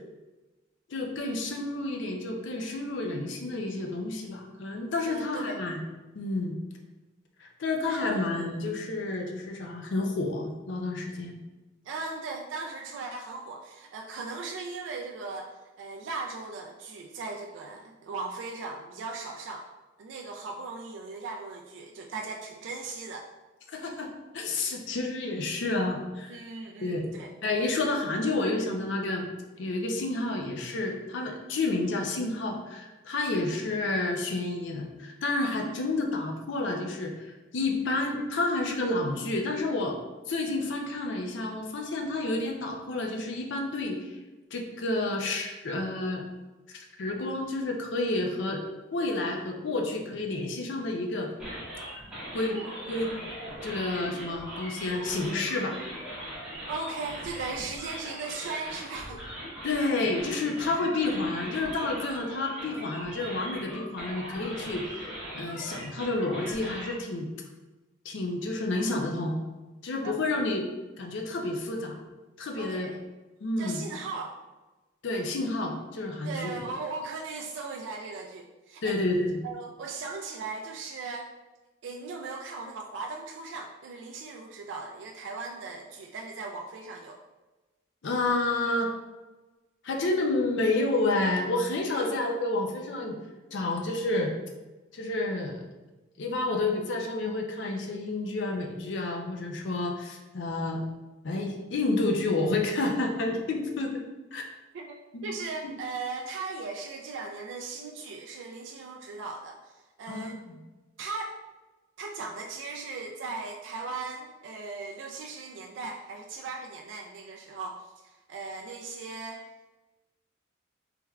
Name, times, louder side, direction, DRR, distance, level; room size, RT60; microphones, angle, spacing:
voice 1, 0.9-5.8 6.2-6.5 7.4-11.3 23.7-26.4 26.8-27.1 27.4-29.3 29.6-40.0 40.3-44.1 44.5-46.2 46.7-48.6 48.9-51.3 52.3-52.6 52.9-53.1 53.6-55.8 59.6-65.0 65.3-67.3 68.0-69.4 69.8-70.6 71.0-72.0 72.4-72.9 73.4-73.8 75.0-76.5 78.8-79.4 88.0-88.9 89.8-93.2 93.5-94.3 94.9-95.6 96.2-100.8 101.2-104.0 104.3-104.4 105.1-105.3 105.6-105.7 110.1-110.6, left 2 dB, 65° left, 2 dB, 0.5 m, -30 dB
voice 2, 5.1-5.6 7.8-8.1 11.8-19.7 20.0-23.3 26.3-27.3 52.5-52.7 56.7-59.2 70.0-70.1 72.6-73.0 73.6-74.4 76.2-79.0 79.4-81.3 81.8-87.2 91.9-92.1 104.7-105.0 105.2-109.7 110.0-110.4 111.0-111.4 112.0-119.4, right 4 dB, 65° right, 1 dB, 0.3 m, -38 dB
sound 1, 51.4-66.9, equal, 5° right, 1.1 m, -40 dB
3.4 x 3.1 x 2.3 m, 1.1 s
head